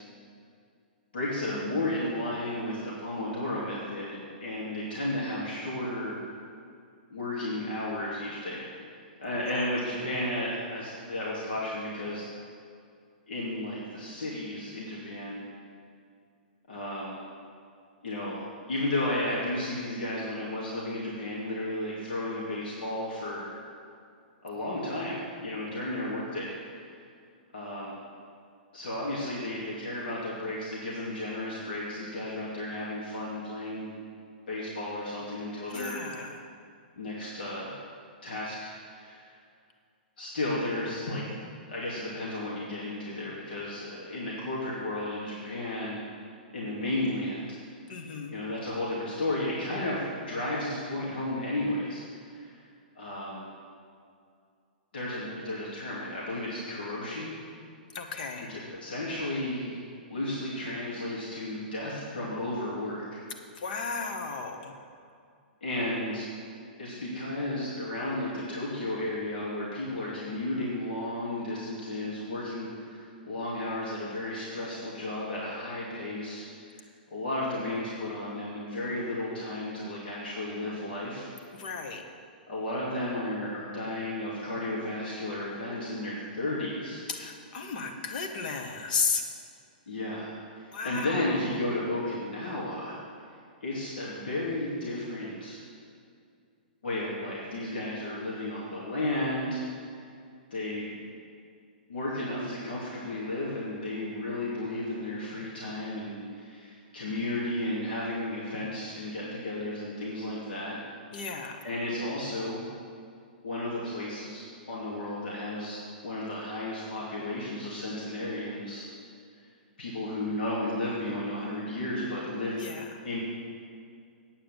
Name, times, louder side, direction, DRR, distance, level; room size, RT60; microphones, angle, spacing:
voice 1, 1.1-6.3 7.1-8.7 9.2-12.3 13.3-15.4 16.7-17.2 18.0-18.4 18.7-23.5 24.4-26.6 27.5-27.9 28.7-33.9 34.5-36.0 37.0-37.7 38.2-39.3 40.2-41.3 41.7-46.0 46.5-47.6 48.3-52.6 52.9-53.4 54.9-57.3 58.5-59.8 60.1-63.2 65.6-66.3 66.8-76.6 77.1-81.3 82.5-87.0 89.9-93.0 93.6-95.6 96.8-99.6 100.0-100.1 100.5-100.9 101.9-110.8 111.6-112.6 113.4-118.9 119.8-122.6 123.0-123.2, left 1 dB, 75° left, -6 dB, 2.6 m, -33 dB
voice 2, 35.7-36.4 47.9-48.4 57.9-58.5 63.5-64.7 81.5-82.0 87.1-89.2 90.7-91.4 111.1-111.6 122.6-122.8, left 5 dB, 60° left, 4 dB, 1.5 m, -34 dB
9.0 x 8.9 x 7.2 m, 2.3 s
hypercardioid pair, 125°, 5 cm